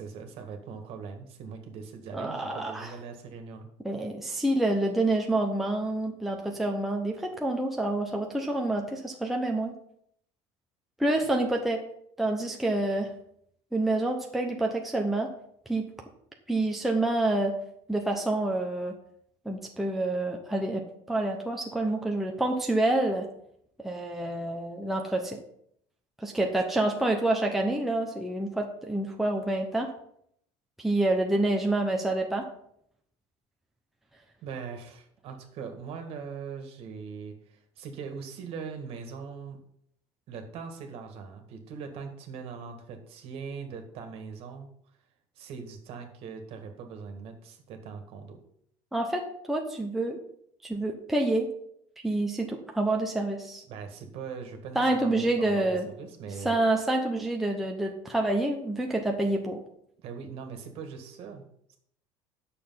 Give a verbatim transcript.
C'est ça, ça va être mon problème. C'est moi qui décide d'y aller, j'ai pas Ah! besoin d'aller à ces réunions-là. Ben, si le, le déneigement augmente, l'entretien augmente, les frais de condo, ça va, ça va toujours augmenter, ça sera jamais moins. Plus ton hypothèque. Tandis que une maison, tu payes l'hypothèque seulement, puis, puis seulement euh, de façon euh, un petit peu euh, alé- pas aléatoire, c'est quoi le mot que je voulais? Ponctuelle, euh, l'entretien. Parce que tu ne changes pas un toit chaque année, là, c'est une fois, une fois aux vingt ans. Puis euh, le déneigement, ben ça dépend. Ben, en tout cas, moi, là, j'ai. C'est que aussi, là, une maison, le temps, c'est de l'argent, hein. Puis tout le temps que tu mets dans l'entretien de ta maison, c'est du temps que tu n'aurais pas besoin de mettre si tu étais en condo. En fait, toi, tu veux, tu veux payer, puis c'est tout, avoir des services. Ben, c'est pas. Je veux pas Sans être nécessairement obligé avoir des de. services, mais. Sans, sans être obligé de, de- de travailler, vu que tu as payé pour. Ben oui, non, mais c'est pas juste ça.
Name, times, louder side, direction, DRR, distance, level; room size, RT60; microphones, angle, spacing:
voice 1, 0.0-3.7 34.4-39.6 40.3-44.7 45.4-48.4 53.7-56.6 60.0-61.8, right 5 dB, 50° right, 6 dB, 2.0 m, -41 dB
voice 2, 2.1-2.9 3.8-9.8 11.0-11.8 12.2-13.1 13.7-15.3 15.7-15.9 16.5-17.6 17.9-18.9 19.4-23.3 23.8-25.4 26.2-29.9 30.8-32.5 48.9-50.2 50.6-51.5 52.0-53.6 54.7-55.9 56.4-59.6, right 2 dB, ahead, 1 dB, 0.9 m, -27 dB
9.9 x 6.8 x 5.8 m, 0.69 s
cardioid pair, 155°, 12 cm